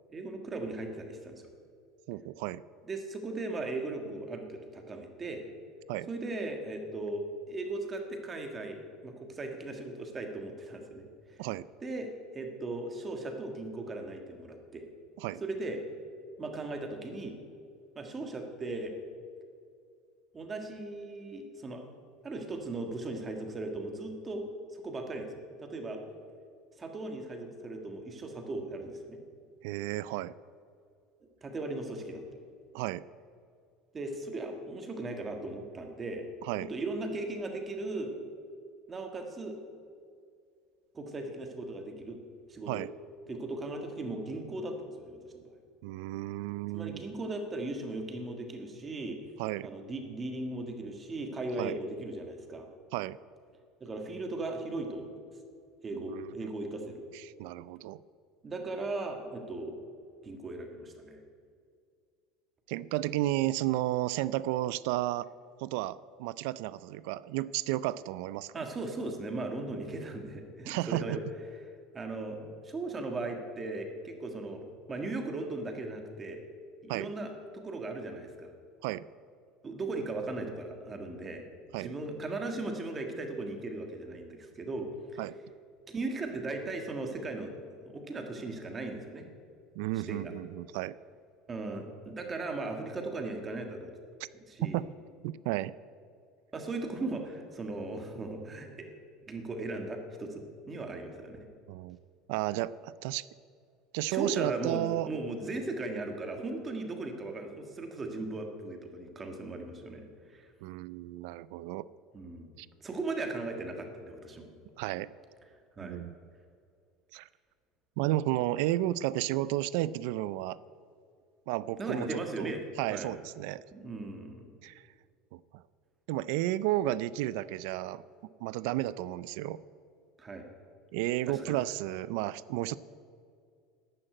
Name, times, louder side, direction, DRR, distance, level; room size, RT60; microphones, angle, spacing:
voice 1, 0.1-1.4 2.8-5.5 6.1-11.4 11.8-14.8 15.4-15.8 16.4-17.4 17.9-18.9 20.3-21.8 22.2-24.4 24.7-25.3 25.6-26.0 26.8-29.2 31.4-32.3 33.9-36.3 36.6-38.1 38.9-39.6 40.9-42.2 42.5-42.8 43.3-45.4 46.7-49.2 49.6-52.7 53.8-55.1 55.8-57.0 58.4-59.8 60.2-61.2 68.5-71.2 71.9-74.6 74.9-76.4 76.8-78.5 79.6-81.4 81.8-85.2 85.9-87.5 87.8-89.3 90.1-90.3 91.5-93.9 94.5-94.8 96.5-98.9 99.3-101.4 104.1-110.5 112.1-112.5 112.8-114.6 115.8-116.0 121.8-122.6 122.9-123.1 123.7-124.5 130.2-130.5 131.3-131.6, right 2 dB, 15° right, 4 dB, 1.5 m, -37 dB
voice 2, 2.1-2.6 5.9-6.1 11.4-11.6 15.2-15.4 29.6-30.3 32.7-33.0 36.4-36.7 42.7-42.9 45.8-47.0 49.4-49.7 51.6-51.7 52.9-53.2 55.9-56.5 57.1-58.0 62.7-65.3 65.6-68.5 70.7-71.2 76.9-77.1 78.8-79.0 81.7-81.9 85.2-85.4 89.8-90.9 94.2-94.3 94.6-94.9 95.2-95.7 101.7-102.0 102.3-103.3 103.9-105.1 110.6-111.9 112.6-112.7 114.8-115.1 115.8-116.1 117.1-117.3 118.0-120.6 121.5-122.5 122.8-123.6 124.6-124.8 125.3-125.6 126.1-128.0 128.4-129.6 130.9-132.8, right 15 dB, 65° right, 18 dB, 0.4 m, -32 dB
12.0 x 9.9 x 9.0 m, 2.2 s
cardioid pair, 170°, 0 cm